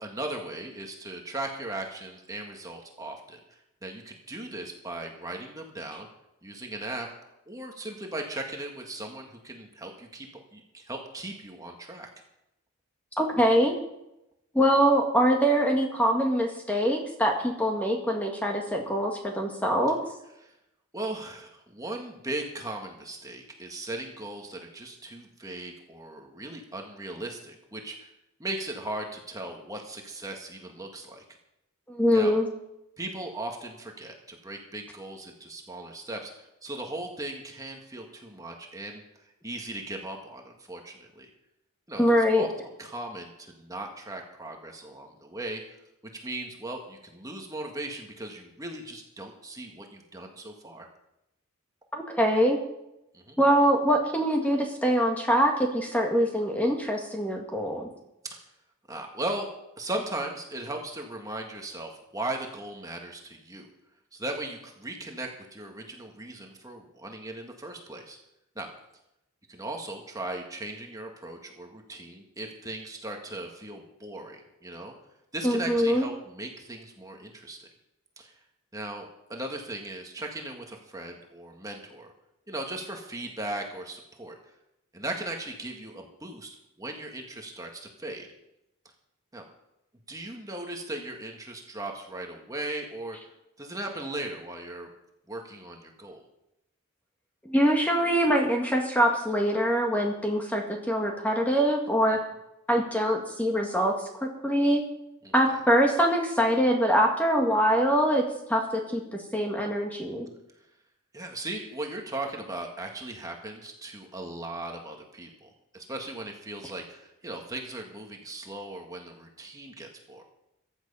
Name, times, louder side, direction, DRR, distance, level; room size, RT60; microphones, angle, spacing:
voice 1, 0.0-6.1 6.4-7.1 7.5-12.1 20.4-20.5 20.9-28.1 28.4-31.2 32.1-32.3 33.0-39.0 39.4-41.3 41.9-42.1 42.3-42.5 42.8-45.6 46.1-50.9 53.1-53.4 58.2-58.4 58.9-59.5 59.8-63.7 64.1-68.2 68.5-68.7 69.5-74.9 75.3-77.7 78.2-78.3 78.7-82.1 82.5-84.4 84.9-88.3 89.3-89.4 90.1-93.2 93.6-94.9 95.3-96.2 102.1-102.2 105.2-105.3 111.1-120.2, right 2 dB, 15° right, 2 dB, 1.7 m, -38 dB
voice 2, 13.2-13.7 14.5-20.0 31.9-32.5 42.0-42.5 51.9-52.6 53.4-57.9 75.4-76.1 97.4-102.2 102.7-103.9 104.4-104.8 105.3-108.2 108.5-109.0 109.3-110.3, equal, 5° left, 1 dB, 1.7 m, -24 dB
15.5 x 10.5 x 5.5 m, 0.87 s
head